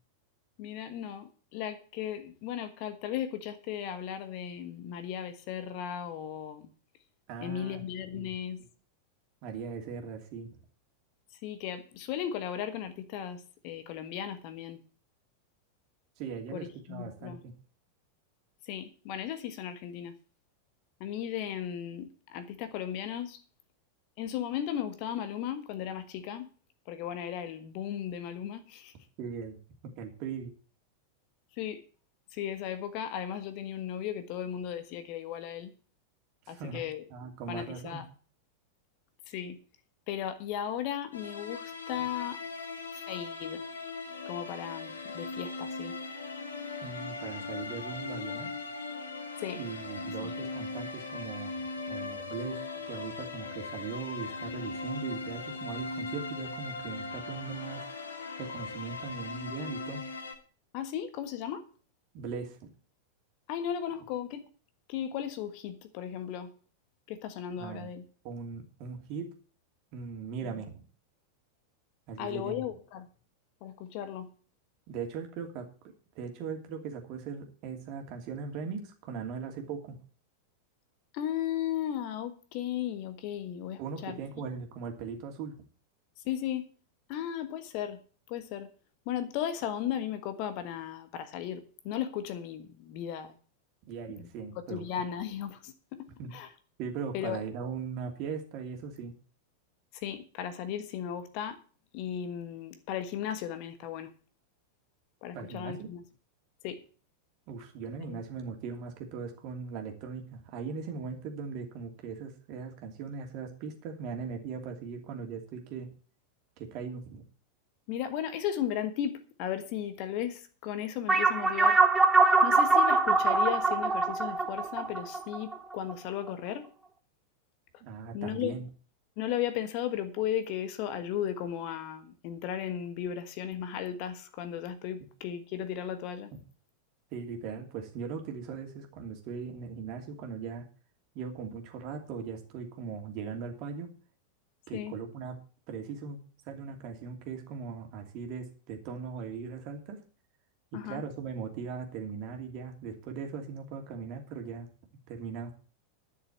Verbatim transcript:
Mira, no. La que, bueno, ca- tal vez escuchaste hablar de María Becerra o Emilia Ah, sí. Mernes. María Becerra, sí. Sí, que suelen colaborar con artistas eh, colombianos también, Sí, ella lo por escuchaba ejemplo. bastante. Sí, bueno, ellas sí son argentinas. A mí de mm, artistas colombianos, en su momento me gustaba Maluma cuando era más chica, porque bueno, era el boom de Maluma. Sí, el, el P R I. Sí, sí, esa época. Además yo tenía un novio que todo el mundo decía que era igual a él, así que Ah, con más razón. fanatizada. Sí, pero y ahora me gusta Fade, como para de fiesta, sí. Mm, para salir de rumba y demás. Sí, Y los sí. otros cantantes como eh, Bless, que ahorita como que salió y está reluciendo y ya hecho como varios conciertos, ya como que está teniendo más reconocimiento a nivel mundial y todo. Ah, sí, ¿cómo se llama? Bless. Ay, no lo conozco. ¿Qué, qué, cuál es su hit, por ejemplo? ¿Qué está sonando A ahora ver, de él? un, un hit, mm, Mírame, así Ay, se lo voy a llama. buscar para escucharlo. De hecho, él creo que, de hecho, él creo que sacó ese- esa canción en remix con Anuel hace poco. Ah, ok, ok, voy a Uno que escuchar. tiene como el, como el pelito azul. Sí, sí. Ah, puede ser, puede ser. Bueno, toda esa onda a mí me copa para, para salir. No lo escucho en mi vida Diaria, sí, pero, cotidiana, digamos. sí, pero Pero para ir a una fiesta y eso sí. sí, para salir sí me gusta. Y mm, para el gimnasio también está bueno. Para Para el escucharlo en el gimnasio, gimnasio. Sí. uf, yo en el gimnasio me motivo más que todo es con la electrónica. Ahí en ese momento es donde como que esas, esas canciones, esas pistas me dan energía para seguir cuando ya estoy que, que caigo. Mira, bueno, eso es un gran tip. A ver si tal vez con eso me empiezo a motivar. No sé si lo escucharía haciendo ejercicios de fuerza, pero sí cuando salgo a correr. Ah, No lo, también. no lo había pensado, pero puede que eso ayude como a entrar en vibraciones más altas cuando ya estoy que quiero tirar la toalla. Sí, literal, pues yo lo utilizo a veces cuando estoy en el gimnasio, cuando ya llevo con mucho rato, ya estoy como llegando al fallo, que Sí. coloco una, preciso, sale una canción que es como así de, de tono de vibras altas, y Ajá. claro, eso me motiva a terminar y ya, después de eso así no puedo caminar, pero ya he terminado.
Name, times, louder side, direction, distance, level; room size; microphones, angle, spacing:
voice 1, 0.6-6.7 7.4-8.6 11.4-14.8 16.5-17.4 18.6-20.2 21.0-23.4 24.2-26.5 26.8-28.9 31.5-31.8 32.3-35.7 36.5-37.0 37.5-38.1 39.3-39.6 40.1-42.4 42.9-43.6 44.3-46.0 49.4-49.6 50.2-50.3 60.7-61.7 63.5-64.5 64.9-66.5 67.1-68.0 70.4-70.6 72.2-73.1 73.6-74.3 81.1-84.2 86.2-86.7 87.1-88.0 88.3-88.7 89.0-93.4 94.1-94.3 94.7-96.5 97.1-97.4 99.9-101.6 101.9-104.1 105.2-106.0 106.6-106.8 108.0-108.2 117.9-121.8 122.4-126.7 128.1-128.5 129.2-136.3 144.7-144.9 150.7-151.0, left 10 dB, 45° left, 1.4 m, -36 dB
voice 2, 7.3-7.8 8.1-8.4 9.4-10.5 16.2-17.5 29.2-29.6 29.8-30.5 36.5-36.8 37.1-38.0 46.8-48.5 49.5-51.6 51.9-52.6 52.9-57.8 58.4-60.0 62.1-62.7 67.6-67.9 68.2-69.3 69.9-70.8 72.1-72.6 74.9-75.7 76.1-80.0 83.8-85.6 93.9-94.9 96.2-96.3 96.8-99.1 105.3-105.9 107.5-115.9 116.6-117.2 127.8-128.7 137.1-140.6 141.1-143.9 144.7-145.4 145.7-146.2 146.5-150.0 150.7-154.7 155.1-155.5, right 6 dB, 40° right, 2.8 m, -39 dB
sound 1, 41.1-60.3, left 3 dB, 70° left, 2.2 m, -39 dB
sound 2, 121.1-125.9, right 3 dB, 10° right, 1.4 m, -23 dB
11.5 x 6.7 x 7.4 m
figure-of-eight pair, 90°, 0 cm